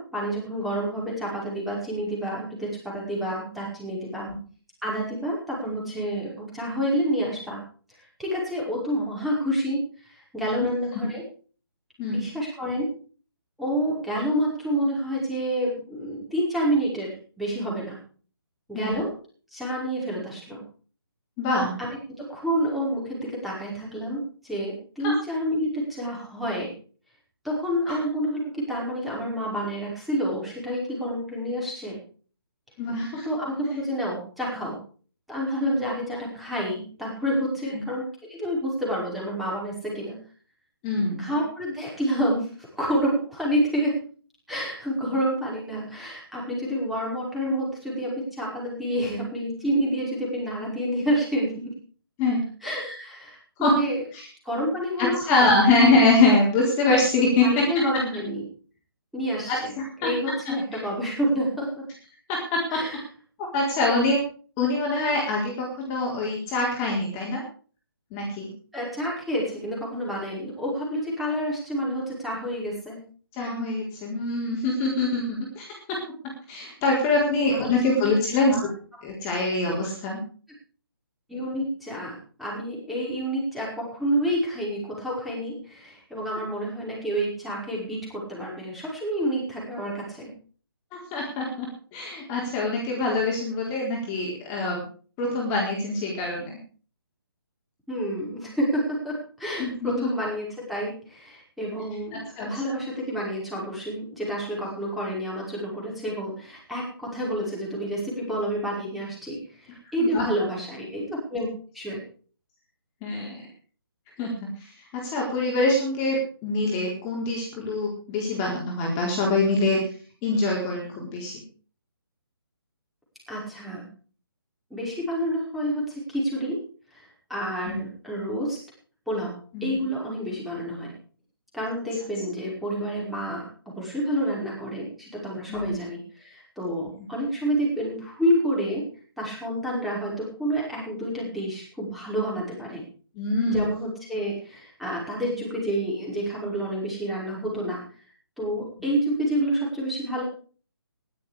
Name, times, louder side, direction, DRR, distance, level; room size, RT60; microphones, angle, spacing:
voice 1, 0.0-4.3 4.8-7.6 8.2-9.8 10.1-11.2 12.1-12.9 13.6-18.0 18.7-19.1 19.5-20.6 21.8-21.9 22.2-26.7 27.4-32.0 33.2-34.8 35.3-40.2 41.2-44.0 44.5-51.7 52.6-54.0 54.4-55.5 57.4-58.4 59.1-59.7 60.0-61.9 62.7-63.0 68.7-73.0 77.5-78.1 78.4-78.6 81.3-90.3 97.9-111.5 111.7-112.0 123.3-123.9 124.7-126.6 126.9-127.0 127.3-128.6 129.1-129.3 129.6-130.9 131.5-133.5 133.7-138.8 139.2-142.8 143.4-147.8 148.4-150.2, equal, ahead, -5 dB, 5.3 m, -28 dB
voice 2, 21.4-21.7 25.0-25.1 32.8-33.3 37.7-37.8 40.8-41.2 52.2-52.4 53.6-53.8 55.0-58.0 59.5-60.1 60.5-60.6 62.3-63.0 63.4-64.2 64.6-67.4 68.1-68.5 73.3-78.5 79.0-80.2 90.9-94.8 95.2-96.5 99.6-100.1 102.4-102.7 110.0-110.3 113.0-113.4 114.2-119.8 120.2-121.4 127.6-127.8 129.5-129.6 135.5-135.7 143.2-143.6, left 2 dB, 20° left, -2 dB, 4.2 m, -24 dB
16.5 x 12.0 x 5.1 m, 0.42 s
figure-of-eight pair, 145°, 12 cm